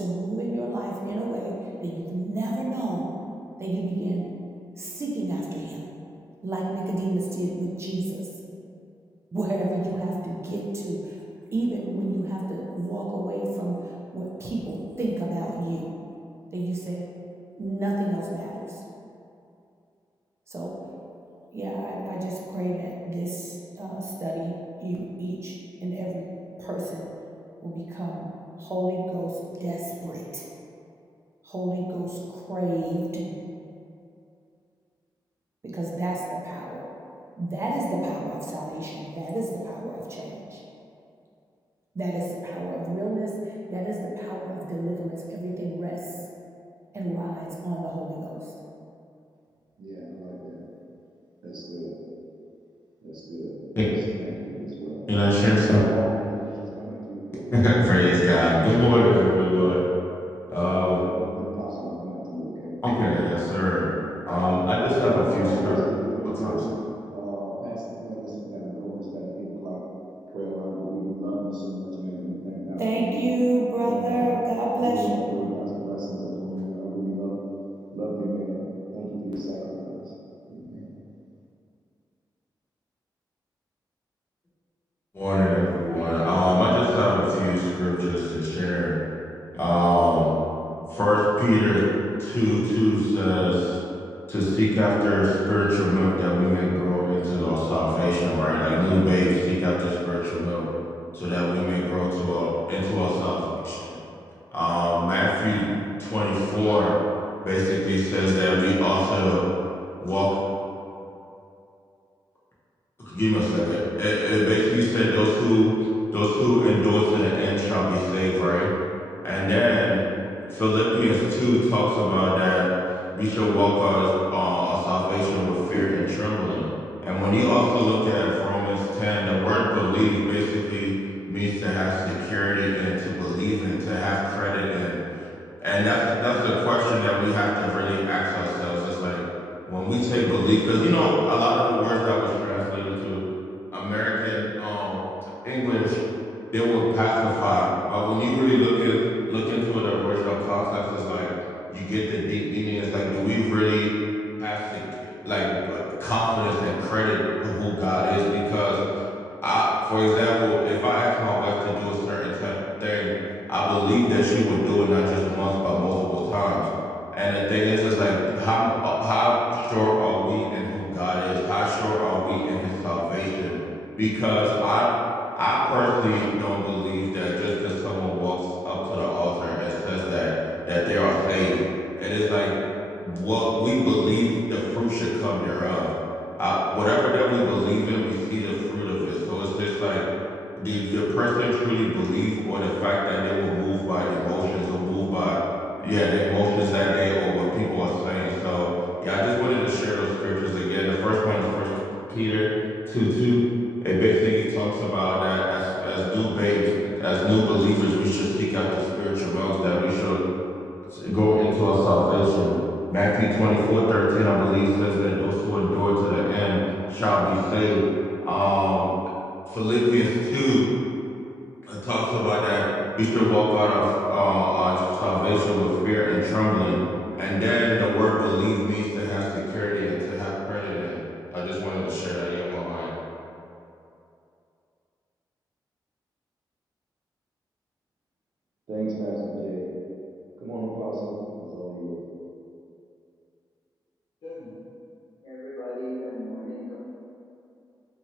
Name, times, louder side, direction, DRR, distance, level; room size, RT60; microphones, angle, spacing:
voice 1, 0.0-1.5 1.8-3.1 3.6-4.3 4.8-5.8 6.4-8.3 9.3-11.2 11.5-13.7 14.1-15.9 16.5-17.0 17.6-18.8 20.5-20.7 21.5-25.6 25.8-26.2 26.6-27.1 27.6-28.3 28.6-30.4 31.4-33.2 35.6-36.8 37.4-40.6 41.9-46.0 46.9-48.5 72.8-75.3, right 1 dB, 35° right, -3 dB, 0.4 m, -29 dB
voice 2, 49.8-50.7 51.4-51.9 53.0-55.1 55.7-58.0 60.7-62.8 63.9-64.1 65.0-66.8 67.1-69.8 70.3-73.3 73.8-74.4 74.8-77.3 77.9-80.1 80.4-81.0 238.7-239.7 240.4-242.0, right 1 dB, 70° right, -6 dB, 0.7 m, -32 dB
voice 3, 55.1-55.8 57.5-59.8 60.5-61.0 62.8-63.9 64.3-65.8 66.2-66.6 85.1-89.0 89.5-90.3 90.9-91.8 92.2-93.8 94.3-100.7 101.1-104.0 104.5-105.7 106.0-106.9 107.4-109.4 110.0-110.3 113.1-118.7 119.2-120.0 120.5-122.7 123.1-126.7 127.0-130.9 131.3-135.0 135.6-139.2 139.7-143.2 143.7-145.0 145.4-146.0 146.5-149.0 149.3-151.3 151.7-153.9 154.4-154.8 155.2-159.1 159.4-163.1 163.5-166.7 167.2-173.6 174.0-174.9 175.4-180.3 180.7-181.6 182.0-182.5 183.0-185.9 186.4-190.0 190.6-195.4 195.8-198.7 199.0-201.7 202.1-202.5 202.9-203.4 203.8-210.2 210.9-212.6 212.9-216.6 216.9-217.8 218.3-218.9 219.5-220.6 221.7-222.7 223.0-226.8 227.2-231.0 231.3-232.9, equal, 30° left, -7 dB, 0.7 m, -23 dB
voice 4, 245.2-246.7, left 1 dB, 70° left, -10 dB, 1.2 m, -35 dB
2.8 x 2.7 x 2.9 m, 2.6 s
wide cardioid pair, 125°, 8 cm